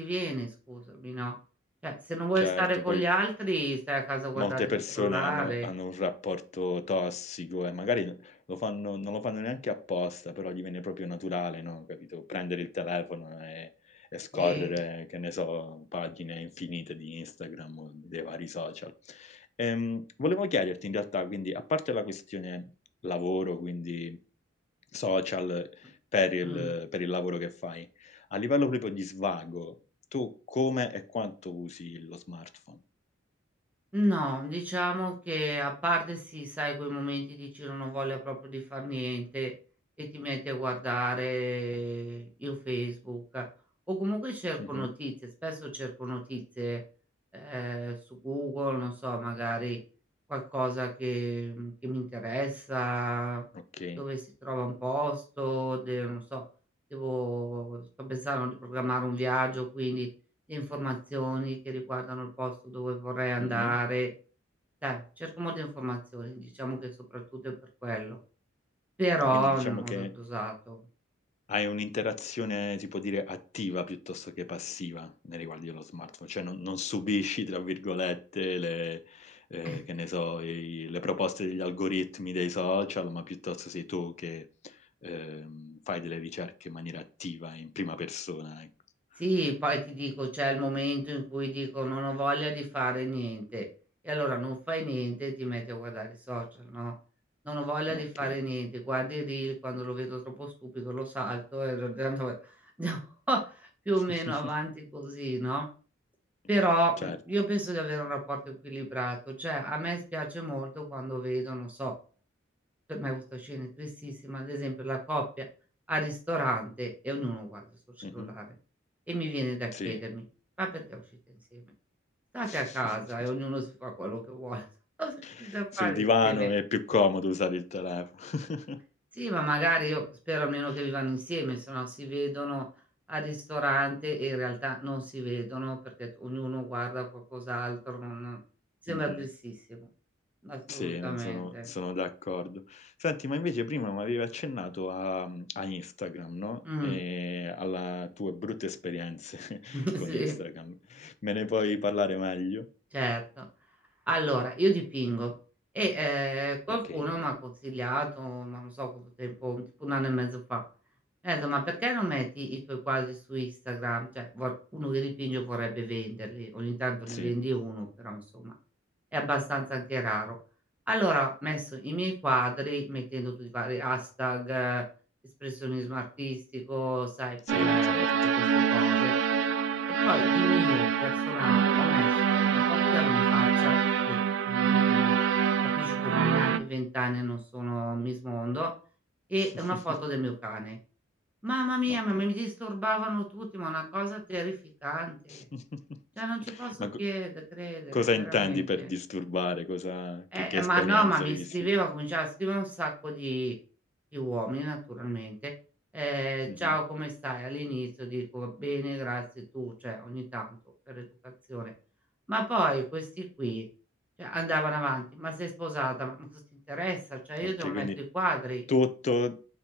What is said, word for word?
Vieni scusami, no. ceh, se non vuoi Certo, stare con gli poi altri stai a casa a molte guardare il persone hanno cellulare. hanno un rapporto tossico e magari lo fanno non lo fanno neanche apposta, però gli viene proprio naturale, no, capito, prendere il telefono e e Sì. scorrere, che ne so, pagine infinite di Instagram o dei vari social. Ehm, volevo chiederti in realtà, quindi, a parte la questione lavoro, quindi social per Mh. il per il lavoro che fai, a livello proprio di svago, tu come e quanto usi lo smartphone? No, diciamo che a parte sì, sai quei momenti dici: "Non ho voglia proprio di far niente", e ti metti a guardare io Facebook, o comunque cerco Mh-mh. notizie, spesso cerco notizie, ehm, su Google, non so, magari qualcosa che mhmm, che mi interessa, Okay. dove si trova un posto, de non so, devo sto pensando di programmare un viaggio, quindi le informazioni che riguardano il posto dove vorrei Mh-mh. andare. ceh, cerco molte informazioni, diciamo che soprattutto è per quello. Quindi Però in diciamo modo che dosato. hai un'interazione, si può dire, attiva piuttosto che passiva nei riguardi dello smartphone, cioè non non "subisci" tra virgolette le ehm, che ne so, i le proposte degli algoritmi dei social, ma piuttosto sei tu che, ehm, fai delle ricerche in maniera attiva, in prima persona, ecco. Sì, poi ti dico, c'è il momento in cui dico: "Non ho voglia di fare niente", e allora non fai niente e ti metti a guardare i social, no. Non ho voglia di fare Okay. niente, guardi i reel, quando lo vedo troppo stupido lo salto e più o meno avanti così, no. Però, mhmm, io Certo. penso di avere un rapporto equilibrato, cioè a me spiace molto quando vedo, non so, per me questa scena è tristissima, ad esempio la coppia al ristorante e ognuno guarda il suo Mh-mh. cellulare, e mi viene da Sì. chiedermi: "Ma perché uscite insieme? State a casa e ognuno si fa quello che vuole, cosa c'è da Sul fare divano insieme?" è più comodo usare il telefono. Sì, ma magari io spero almeno che vivano insieme, se no si vedono al ristorante e in realtà non si vedono perché ognuno guarda qualcos'altro, non sembra Mh-mh. tristissimo. Sì, non sono Assolutamente. sono d'accordo. Senti, ma invece prima m'avevi accennato a mhmm, a Instagram, no, Mh. ehm, alla tue brutte esperienze con Sì. Instagram. Me ne puoi parlare meglio? Certo. Allora, io dipingo e, ehm, Okay. qualcuno m'ha consigliato, ma non so quanto tempo, tipo un anno e mezzo fa, mi ha detto: "Ma perché non metti i tuoi quadri su Instagram?" ceh, vuol uno che dipinge vorrebbe venderli, ogni tanto ne Sì. vendi uno, però insomma è abbastanza anche raro. Allora ho messo i miei quadri mettendo tutti i vari hashtag, espressionismo artistico, sai, Sì, per tutte certo. queste cose. E poi di mio personale ho messo una foto della mia faccia, che, mhmm, capisci che non ho neanche vent anni e non sono Miss Mondo, e una foto del mio cane. Mamma mia, ma mi Okay. disturbavano tutti, ma una cosa terrificante. ceh, non ci Ma posso co chiede credere, cosa intendi per veramente. disturbare? Cosa che che Eh, ma no, ma esperienza hai mi vissuto? scriveva cominciava a scrivere un sacco di di uomini naturalmente, ehm: Mh-mh. "Ciao come stai?" All'inizio dico: "Bene grazie, tu?" ceh ogni tanto per educazione. Ma poi questi qui, ceh andavano avanti: "Ma sei sposata?" "Ma cosa ti interessa? ceh io devo Okay, mettere i quindi quadri." tutto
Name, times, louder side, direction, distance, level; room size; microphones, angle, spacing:
voice 1, 0.0-1.3 1.8-5.7 14.3-14.7 26.4-26.7 33.9-39.5 40.0-43.4 43.9-46.8 47.3-48.0 48.2-49.8 50.3-53.5 54.0-56.4 56.9-60.1 60.5-64.1 64.8-67.5 67.8-68.2 69.0-70.8 79.6-79.8 89.2-93.7 94.0-96.9 97.4-105.7 106.5-111.9 112.9-115.5 115.9-117.6 118.1-118.5 119.1-120.2 120.6-121.0 121.5-121.6 122.3-124.6 125.0-126.5 129.2-132.7 133.1-138.4 138.9-139.8 140.4-141.7 146.6-147.0 149.7-150.4 152.9-153.5 154.1-155.3 155.7-160.6 161.2-168.5 169.1-170.4 170.9-174.8 175.4-179.1 179.9-182.1 182.5-183.8 184.1-184.2 184.5-185.2 185.8-188.7 189.3-190.8 191.4-195.5 196.2-198.7 200.3-203.6 204.1-205.5 205.9-210.6 210.9-211.7 212.3-213.7 214.2-216.4 216.7-218.6, right 1 dB, 10° right, 0.8 m, -32 dB
voice 2, 2.4-3.0 4.4-13.7 14.1-22.7 23.0-24.2 24.9-29.7 30.1-32.8 44.6-44.9 53.8-54.0 63.4-63.7 69.3-70.1 71.5-88.7 97.9-98.3 107.0-107.2 118.0-118.3 119.7-120.0 122.5-122.8 125.7-128.8 138.9-139.2 140.7-152.7 156.7-157.0 167.1-167.3 177.5-178.1 191.9-192.0 195.3-195.8 196.5-197.0 197.9-201.7 206.5-206.7 217.4-218.0 218.7-219.4, left 3 dB, 35° left, 0.3 m, -33 dB
sound 1, 177.5-186.6, right 7 dB, 70° right, 0.3 m, -25 dB
4.1 x 3.4 x 2.8 m
head